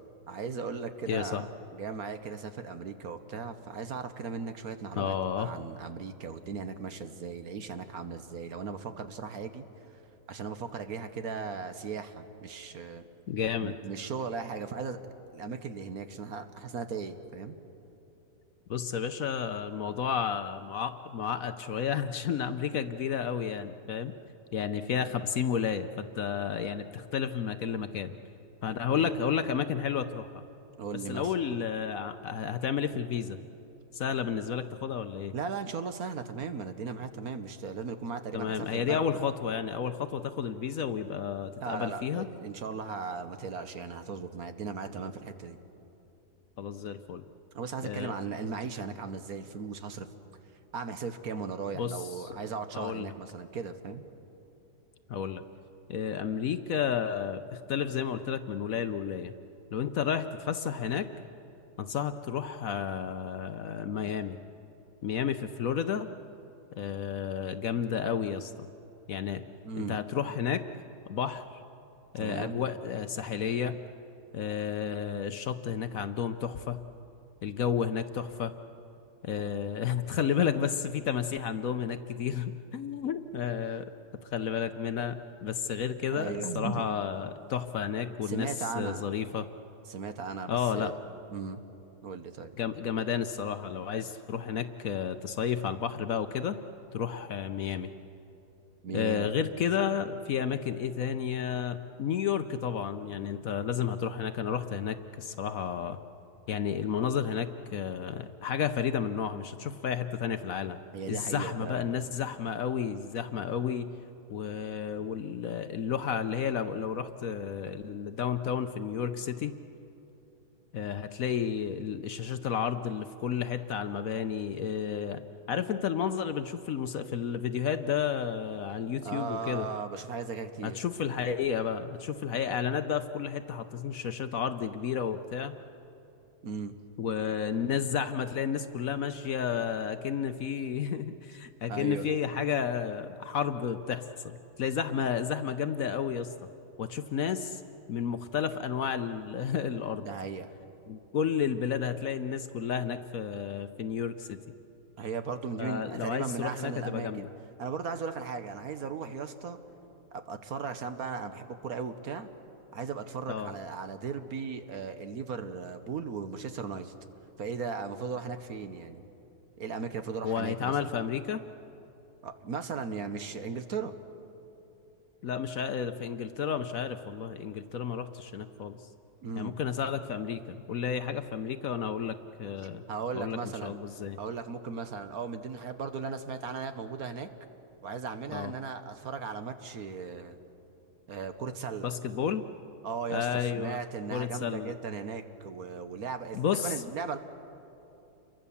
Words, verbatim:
عايز اقول لك ايه يا كده، صاحبي؟ جاي معايا كده اسافر امريكا وبتاع، فعايز اعرف كده منك شويه معلومات عن اه. امريكا والدنيا هناك ماشيه ازاي، العيشه هناك عامله ازاي، لو انا بفكر بصراحه اجي. عشان انا بفكر اجيها كده سياحه، مش جامد. مش شغل ولا اي حاجه، فعايز أ- الاماكن اللي هناك عشان أنا حاسس انها تايه، فاهم؟ بص يا باشا، الموضوع معق- معقد شوية عشان أمريكا كبيرة أوي يعني، فاهم؟ يعني فيها خمسين ولاية، فأنت يعني بتختلف من مكان لمكان. فأنا هقول لك هقول لك أماكن حلوة تروحها. قول لي بس مثلا. الأول آه، هتعمل إيه في الفيزا؟ سهلة بالنسبة لك تاخدها ولا إيه؟ لا لا، ان شاء الله سهله تمام، انا الدنيا معايا تمام، مش لازم يكون معايا تقريبا تمام، اسافر هي دي أول بقى. خطوة، يعني أول خطوة تاخد الفيزا ويبقى لا لا تتقبل فيها. لا، ان شاء الله ه- ما تقلقش يعني، هتظبط معايا الدنيا معايا تمام في الحته دي. خلاص زي الفل. انا بس عايز اتكلم آه، عن المعيشه هناك عامله ازاي، الفلوس هصرف، اعمل حسابي في كام وانا رايح لو بص عايز اقعد شهر هقول هناك لك مثلا كده، فاهم؟ هقول لك آه، امريكا بتختلف زي ما قلت لك من ولايه لولايه. لو انت رايح تتفسح هناك، انصحك تروح آه، ميامي. ميامي في فلوريدا. آه، جامده قوي يا اسطى. يعني انت امم. هتروح هناك بحر، آه، تمام. اجواء آه، ساحليه. آه، الشط هناك عندهم تحفه. الجو هناك تحفه. آه، تخلي بالك بس في تماسيح عندهم هناك كتير. آه، تخلي بالك منها، بس غير كده ايوه. الصراحة تحفة هناك سمعت والناس عنها. ظريفة. سمعت عنها اه، بس. لا. امم. قول لي طيب. جم- جمدان الصراحة، لو عايز تروح هناك آه، تصيف على البحر بقى وكده، تروح آه، ميامي. آه، ميامي. غير كده في أماكن إيه تانية؟ نيويورك طبعا، يعني أنت لازم هتروح هناك. أنا رحت هناك الصراحة، يعني المناظر هناك آه، حاجة فريدة من نوعها، مش هتشوف في أي حتة تانية في العالم. هي دي حقيقه الزحمة بقى، فعلا. الناس زحمة قوي، زحمة قوي. واللوحة اللي هي لو لو رحت الداون تاون في نيويورك سيتي، آه، هتلاقي الشاشات العرض اللي في كل حتة على المباني. آه، عارف انت المنظر اللي بنشوف في المس... في الفيديوهات ده آه، على اليوتيوب وكده. اه، بشوف حاجات زي كده كتير. هتشوف في الحقيقة بقى، هتشوف في الحقيقة اعلانات بقى في كل حتة، حاطين شاشات عرض كبيرة وبتاع. امم. والناس زحمة، تلاقي الناس كلها ماشية أكن في أكن ايوه. في حاجة حرب بتحصل. تلاقي زحمة زحمة جامدة قوي يا اسطى. وتشوف ناس من مختلف أنواع ال- ده الأرض. حقيقه. كل البلاد هتلاقي الناس كلها هناك في في نيويورك سيتي. هي برضو من دي من فلو تقريبا عايز من تروح احسن هناك هتبقى الاماكن. جامدة. انا برضو عايز اقول لك على حاجه، انا عايز اروح يا اسطى ابقى اتفرج، عشان بقى انا بحب الكوره قوي وبتاع. عايز ابقى اتفرج على اه، على ديربي آه، الليفربول ومانشستر يونايتد. فايه ده المفروض اروح هناك فين يعني؟ ايه الاماكن اللي المفروض هو اروح هناك هيتعمل مثلا؟ في أمريكا؟ آه، مثلا يعني مش انجلترا؟ لا، مش عارف في إنجلترا، مش عارف والله، إنجلترا ما رحتش هناك خالص. يعني امم. ممكن أساعدك في أمريكا، قول لي أي حاجة في أمريكا وأنا أقول لك آه، هقول لك أقول لك مش مثلا. هقول إزاي. هقول لك ممكن مثلا اه من ضمن الحاجات برضو اللي انا سمعت عنها انها موجوده هناك، وعايز اعملها ان اه، انا اتفرج على ماتش آه، آه، كره سله. باسكت بول. اه يا اسطى، ايوه، سمعت انها كرة جامده سلة. جدا هناك و- ولعبه تقريبا بص اللعبه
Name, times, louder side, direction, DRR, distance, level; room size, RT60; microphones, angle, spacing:
voice 1, 0.3-9.6 10.3-13.0 13.6-15.0 15.3-17.6 28.9-29.1 30.8-31.3 35.3-39.0 41.6-45.6 47.5-50.1 50.7-54.0 69.6-70.0 72.2-72.6 86.1-86.8 88.3-89.1 89.9-91.0 91.3-91.6 92.0-92.6 98.8-99.3 110.9-111.9 129.0-130.8 136.4-136.7 141.7-142.1 150.0-150.5 155.0-157.2 157.6-159.6 160.1-162.3 162.7-166.9 167.4-169.0 169.6-170.9 172.2-173.9 179.2-179.5 182.9-183.8 184.2-187.3 187.8-190.4 191.1-191.9 192.8-197.2, right 5 dB, 60° right, 9 dB, 1.5 m, -37 dB
voice 2, 1.1-1.4 5.0-5.5 13.3-13.7 18.7-24.1 24.5-28.2 28.6-30.4 31.1-33.4 33.9-35.3 38.3-42.3 46.6-47.2 47.8-48.1 51.7-52.4 52.7-53.1 55.1-55.4 55.9-59.3 59.7-61.1 61.8-64.4 65.0-66.1 66.7-68.7 69.1-69.4 69.8-70.6 71.1-71.4 72.1-73.8 74.3-76.8 77.4-78.5 79.2-83.9 84.2-89.5 90.5-90.9 92.6-96.6 96.9-97.9 98.9-106.0 106.5-110.8 111.1-113.9 114.3-119.5 120.7-125.2 125.5-129.7 130.6-135.5 137.0-146.3 146.8-147.6 147.9-150.1 150.9-154.4 155.6-157.3 163.3-163.5 170.2-171.4 175.2-178.8 179.4-182.8 183.1-184.2 188.3-188.5 191.8-192.4 193.1-193.8 194.1-194.8 196.3-196.8, left 8 dB, 60° left, 10 dB, 1.0 m, -32 dB
28.5 x 23.0 x 7.1 m, 2.9 s
omnidirectional pair, 1.8 m